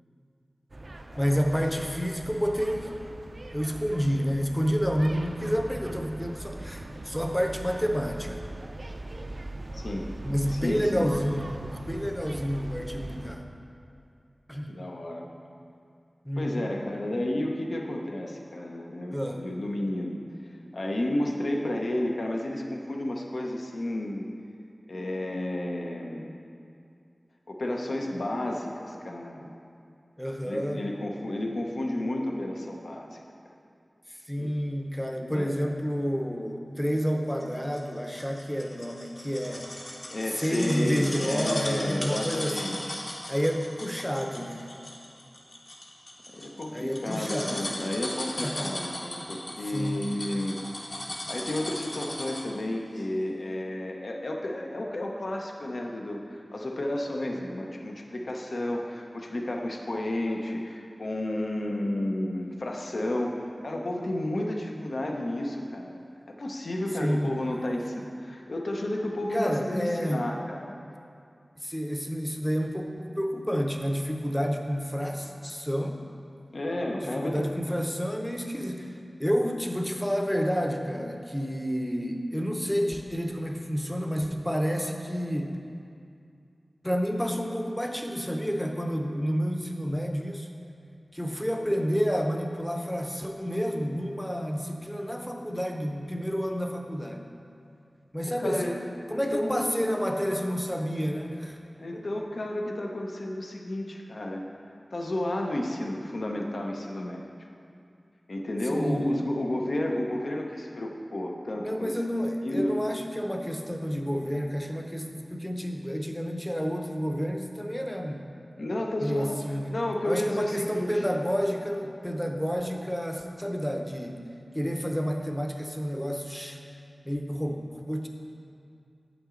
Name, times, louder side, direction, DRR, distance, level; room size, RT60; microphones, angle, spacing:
sound 1, 0.7-13.4, right 1 dB, 50° right, 0.4 m, -40 dB
voice 1, 1.2-3.0 3.5-8.4 10.2-13.4 14.5-14.8 16.2-16.7 19.1-19.4 30.2-30.9 34.1-39.7 40.3-42.8 43.3-44.7 46.7-47.7 48.4-48.7 49.7-50.1 67.0-67.4 69.3-70.2 71.6-76.0 77.0-78.9 79.2-85.6 86.8-90.5 91.1-97.3 98.1-98.8 99.1-101.6 101.9-102.0 108.7-109.1 111.6-118.3 119.0-119.8 120.0-124.3 124.5-126.6 127.0-128.1, equal, 5° left, 3 dB, 0.6 m, -29 dB
voice 2, 9.7-10.1 10.5-11.1 14.7-15.3 16.4-20.1 20.7-24.2 24.9-26.3 27.5-29.6 30.4-33.2 34.4-34.5 35.2-35.5 40.1-42.8 46.3-50.6 51.3-66.0 66.3-70.7 76.5-77.5 98.4-98.8 99.3-99.8 101.8-104.4 104.9-107.3 108.3-111.9 112.4-112.7 118.6-120.9, left 1 dB, 75° left, 1 dB, 0.7 m, -31 dB
sound 2, 37.4-52.6 53.0-53.1, left 1 dB, 45° left, 1.1 m, -37 dB
8.1 x 6.0 x 3.8 m, 2.5 s
wide cardioid pair, 70°, 0 cm